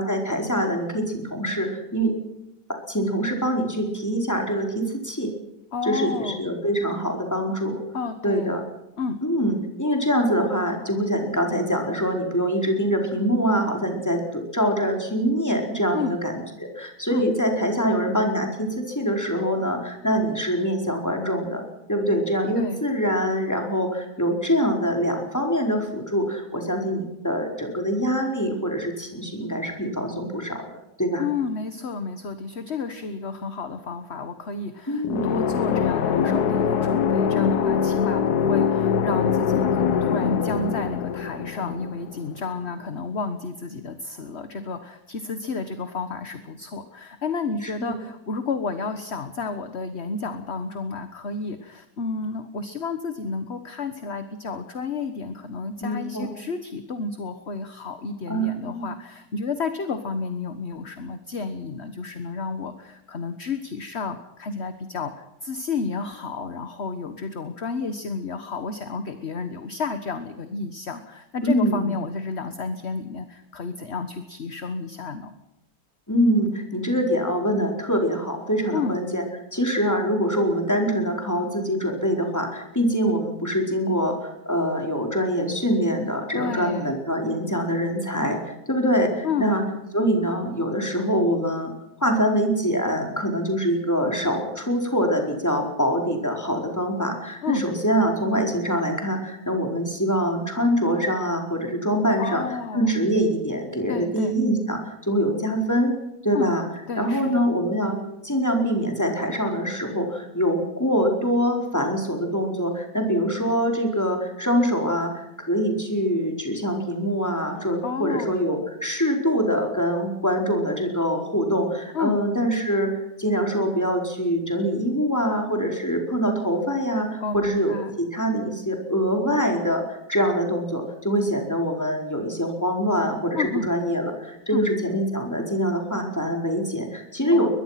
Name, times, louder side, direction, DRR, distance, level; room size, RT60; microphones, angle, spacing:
voice 1, 0.0-2.1 2.9-5.3 5.8-7.8 8.2-8.6 9.2-21.6 21.9-30.7 31.0-31.3 34.9-35.3 47.6-47.9 55.8-56.3 58.3-58.8 71.4-71.9 76.1-79.2 79.5-89.6 89.9-91.7 92.0-102.4 102.7-105.9 106.2-106.6 107.0-108.0 108.2-122.9 123.2-137.5, equal, 10° left, 2 dB, 4.6 m, -24 dB
voice 2, 5.7-6.4 7.9-8.5 9.0-9.2 15.9-16.2 17.1-17.2 22.6-22.8 31.2-75.3 78.7-79.0 86.3-86.9 89.2-89.6 97.4-97.7 102.2-103.0 103.9-104.3 106.3-106.5 106.9-107.4 117.8-118.4 121.9-122.2 127.2-128.0 133.3-133.7 134.5-134.6 137.3-137.5, left 4 dB, 40° left, 9 dB, 1.4 m, -31 dB
sound 1, 35.0-42.7, left 7 dB, 60° left, 1.5 m, -23 dB
22.0 x 22.0 x 5.9 m, 0.90 s
omnidirectional pair, 2.0 m